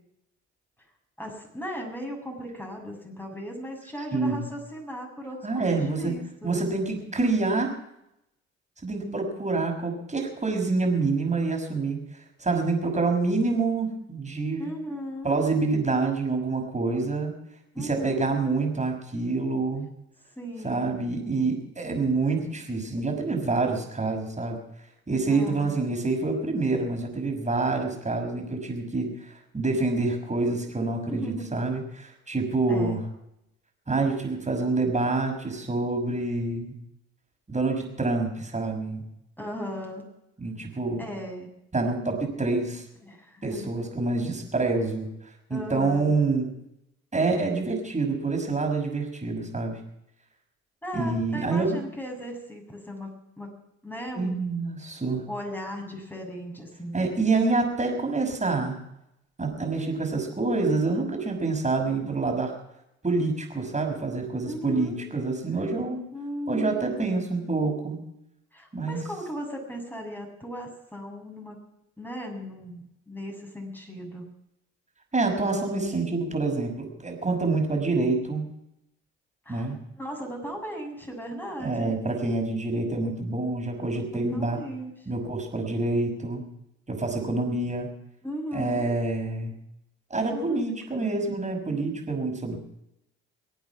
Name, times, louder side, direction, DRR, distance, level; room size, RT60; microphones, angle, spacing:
voice 1, 1.2-7.0 14.6-15.4 17.7-18.4 20.4-21.0 25.3-25.8 31.1-31.6 32.7-33.0 39.4-40.1 41.0-41.5 43.0-43.7 45.5-46.1 50.8-53.6 53.8-54.5 55.3-57.0 64.4-65.0 66.1-67.5 68.5-71.6 72.0-74.3 79.5-81.9 84.3-84.9 88.2-89.0 90.3-91.2, equal, 5° left, 1 dB, 7.1 m, -37 dB
voice 2, 4.1-4.5 5.4-6.2 6.4-7.7 8.8-12.0 12.4-14.7 15.2-17.3 17.8-19.9 20.6-24.6 25.1-33.0 33.9-36.7 37.5-39.0 40.4-41.1 41.7-42.8 43.4-45.1 45.5-46.5 47.1-49.8 50.9-51.8 54.1-55.3 56.9-58.8 59.4-62.5 63.0-66.0 66.5-68.0 68.7-69.0 75.1-78.4 79.5-79.8 81.6-84.6 85.1-86.4 86.9-87.9 88.5-89.5 90.1-92.6, right 3 dB, 25° right, 2 dB, 6.2 m, -27 dB
24.0 x 8.8 x 6.0 m, 0.82 s
supercardioid pair, 60°, 30 cm